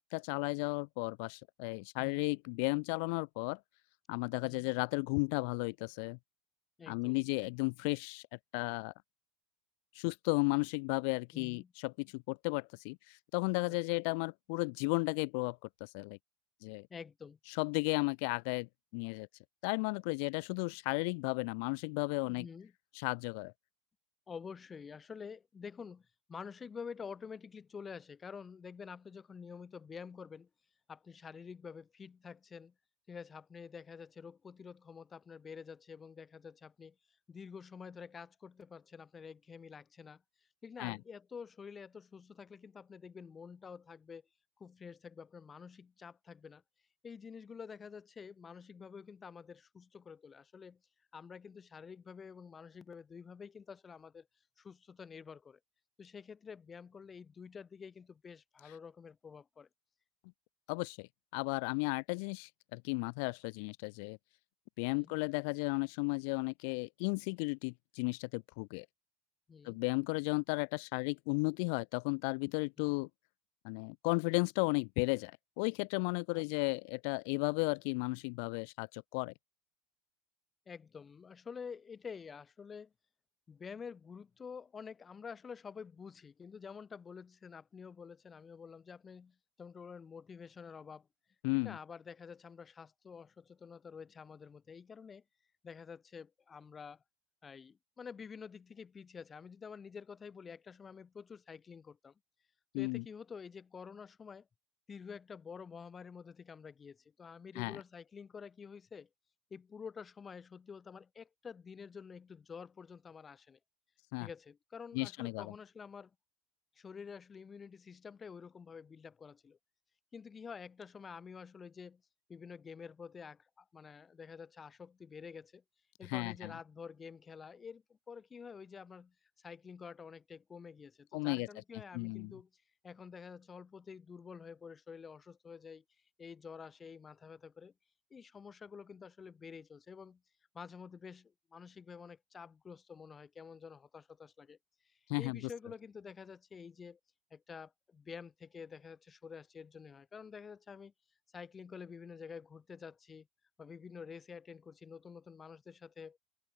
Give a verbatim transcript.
টা চালায় যাওয়ার পর বা সা এই শারীরিক ব্যায়াম চালানোর পর আমার দেখা যায় যে রাতের ঘুমটা ভালো হইতেছে। আমি একদম। নিজে একদম ফ্রেশ একটা সুস্থ মানসিকভাবে আরকি হুম। সবকিছু করতে পারতেছি। তখন দেখা যায় যে এটা আমার পুরো জীবনটাকেই প্রভাব করতেছে। লাইক যে একদম। সব দিকেই আমাকে আগায় নিয়ে যাচ্ছে। তাই আমি মনে করি যে এটা শুধু শারীরিকভাবে না মানসিকভাবেও অনেক হুম। সাহায্য করে। অবশ্যই। আসলে দেখুন মানসিকভাবে এটা অটোমেটিক্যালি চলে আসে। কারণ দেখবেন আপনি যখন নিয়মিত ব্যায়াম করবেন, আপনি শারীরিকভাবে ফিট থাকছেন। ঠিক আছে? আপনি দেখা যাচ্ছে রোগ প্রতিরোধ ক্ষমতা আপনার বেড়ে যাচ্ছে এবং দেখা যাচ্ছে আপনি দীর্ঘ সময় ধরে কাজ করতে পারছেন। আপনার একঘেয়েমি লাগছে না। ঠিক না? আর হ্যাঁ, এত শরীরে এত সুস্থ থাকলে কিন্তু আপনি দেখবেন মনটাও থাকবে, খুব ফ্রেশ থাকবে। আপনার মানসিক চাপ থাকবে না। এই জিনিসগুলো দেখা যাচ্ছে মানসিকভাবেও কিন্তু আমাদের সুস্থ করে তোলে। আসলে আমরা কিন্তু শারীরিকভাবে এবং মানসিকভাবে দুই ভাবেই কিন্তু আসলে আমাদের সুস্থতা নির্ভর করে। তো সেক্ষেত্রে ব্যায়াম করলে এই দুই টার দিকেই কিন্তু বেশ ভালো রকমের প্রভাব পড়ে। অবশ্যই। আবার আমি আরেকটা জিনিস আরকি মাথায় আসলো জিনিসটা যে ব্যায়াম হুম, করলে দেখা যায় অনেক সময় যে অনেকে ইনসিকিউরিটি জিনিসটাতে ভুগে। তো হুম, ব্যায়াম করে যখন তার একটা শারীরিক উন্নতি হয়, তখন তার ভিতরে একটু মানে কনফিডেন্সটাও অনেক বেড়ে যায়। ওই ক্ষেত্রে মনে করি যে আচ্ছা। এটা এভাবেও আরকি মানসিকভাবে সাহায্য করে। একদম। আসলে এটাই। আসলে ব্যায়ামের গুরুত্ব অনেক আমরা আসলে সবাই বুঝি। কিন্তু যেমনটা বলেছেন, আপনিও বলেছেন, আমিও বললাম যে আপনি যেমনটা বললেন মোটিভেশন এর অভাব। ঠিক হুম, না? আবার দেখা যাচ্ছে আমরা স্বাস্থ্য অসচেতনতা রয়েছে আমাদের মধ্যে। এই কারণে দেখা যাচ্ছে আমরা এই মানে বিভিন্ন দিক থেকেই পিছিয়ে আছি। আমি যদি আমার নিজের কথাই বলি, একটা সময় আমি প্রচুর সাইক্লিং করতাম। তো হুম, এতে কি হতো এই যে করোনার সময় দীর্ঘ একটা বড় মহামারীর মধ্যে থেকে আমরা গিয়েছি। তো আমি হ্যাঁ, রেগুলার সাইক্লিং করা কি হইছে, এই পুরোটা সময় সত্যি বলতে আমার একটা দিনের জন্য একটু জ্বর পর্যন্ত আমার আসেনি। হ্যাঁ, ঠিক আছে? কারণ জিনিসটা আসলে অনেক ভালো। তখন আসলে আমার শরীরে আসলে ইমিউনিটি সিস্টেমটাই ঐরকম ভাবে বিল্ড আপ করা ছিল। কিন্তু কি হয় একটা সময় আমিও আসলে ওই যে বিভিন্ন গেমের প্রতি আক মানে দেখা যাচ্ছে আসক্তি বেড়ে গেছে। এর কারণে হ্যাঁ, এই যে হ্যাঁ, রাতভর গেম খেলা এর প পরে কি হয় ওই যে আমার সাইক্লিং করাটা অনেকটাই কমে গিয়েছে। তো কমে যার গেছে কারণে কি আরকি। হয় আমি হুম, কিন্তু এখন দেখা যাচ্ছে অল্পতেই দুর্বল হয়ে পড়ে শরীরে অসুস্থ হয়ে যাই। এই জ্বর আসে, এই মাথা ব্যাথা করে। এই সমস্যাগুলো কিন্তু আসলে বেড়েই চলছে এবং মাঝেমধ্যে বেশ মানসিকভাবে অনেক চাপগ্রস্ত মনে হয়। কেমন যেন হতাশ, হতাশ লাগে। হ্যাঁ, এই হ্যাঁ, বুঝতে বিষয়গুলো পারছি। কিন্তু দেখা যাচ্ছে এই যে একটা ব্যায়াম থেকে দেখা যাচ্ছে সরে আসছি এর জন্যই হয়। কারণ দেখা যাচ্ছে আমি সাইক্লিং করলে বিভিন্ন জায়গায় ঘুরতে যাচ্ছি বা বিভিন্ন রেসে অ্যাটেন্ড করছি। নতুন, নতুন মানুষদের সাথে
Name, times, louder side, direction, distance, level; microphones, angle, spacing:
voice 1, 0.0-3.6 4.1-6.2 6.9-8.3 8.5-8.9 9.9-16.2 16.6-16.9 17.5-18.7 18.9-19.3 19.6-22.5 23.0-23.5 40.8-41.0 60.7-64.2 64.8-68.9 69.6-73.1 73.6-79.3 91.4-91.8 102.7-103.0 107.6-107.8 114.1-114.3 114.9-115.5 126.1-126.5 131.1-131.5 131.9-132.3 145.1-145.4, left 35 dB, 70° left, 3.6 m, -34 dB
voice 2, 6.8-7.3 11.3-11.7 13.7-13.8 16.9-17.4 22.2-22.7 24.3-30.5 30.9-32.7 33.1-40.2 40.6-44.2 44.6-46.6 47.0-50.8 51.1-54.3 54.6-55.6 56.0-59.7 64.9-65.1 69.5-69.8 76.3-76.4 80.7-82.9 83.5-91.1 91.5-95.2 95.6-97.0 97.4-102.1 102.8-104.5 104.9-109.1 109.5-113.6 114.2-116.1 116.7-119.6 120.1-122.0 122.3-125.6 126.0-135.8 136.2-137.7 138.1-140.2 140.5-144.6 144.8-147.0 147.3-150.9 151.3-153.3 153.6-156.2, left 6 dB, 20° left, 8.0 m, -49 dB
supercardioid pair, 140°, 0 cm